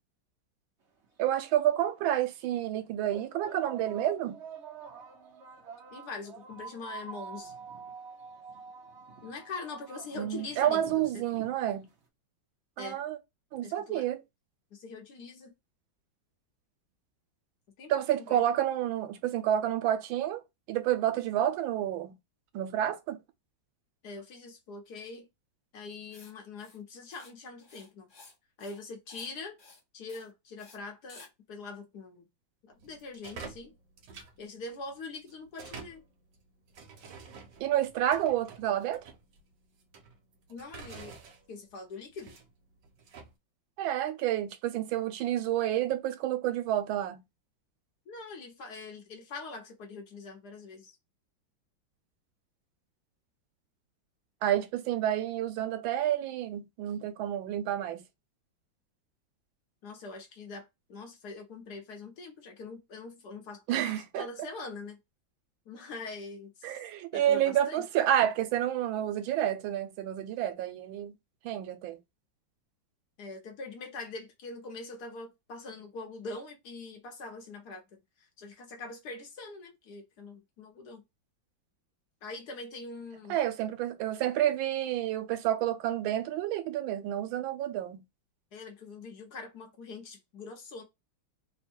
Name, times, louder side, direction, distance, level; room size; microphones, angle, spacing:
sound 1, 1.0-1.1 2.0-2.2 3.1-12.0, right 5 dB, 50° right, 0.8 m, -47 dB
voice 1, 1.2-4.4 10.2-11.9 12.8-13.2 13.5-14.2 17.9-20.4 20.7-22.1 22.5-23.2 37.6-39.1 43.8-47.2 54.4-58.0 63.7-64.3 66.6-71.1 71.4-72.0 83.3-88.0, right 11 dB, 85° right, 1.4 m, -29 dB
voice 2, 5.9-7.6 9.2-11.2 12.8-13.0 13.6-14.0 14.7-15.5 17.8-18.4 24.0-25.3 25.7-28.1 28.6-29.6 29.9-31.2 31.5-32.3 32.6-33.7 34.4-36.0 40.5-41.1 41.5-42.3 48.1-51.0 59.8-63.8 64.2-65.0 65.7-66.8 67.1-67.8 73.2-78.0 78.4-81.0 82.2-83.4 88.5-90.8, left 3 dB, 60° left, 1.3 m, -43 dB
Writing, 26.1-26.3 26.6-26.8 27.1-27.3 27.6-28.3 28.6-28.8 29.1-29.3 29.6-29.8 30.1-30.3 30.6-30.8 31.1-31.3, left 3 dB, 40° left, 0.8 m, -54 dB
sound 2, 32.7-43.3, right 5 dB, 65° right, 1.4 m, -49 dB
3.4 x 2.2 x 4.3 m
omnidirectional pair, 2.1 m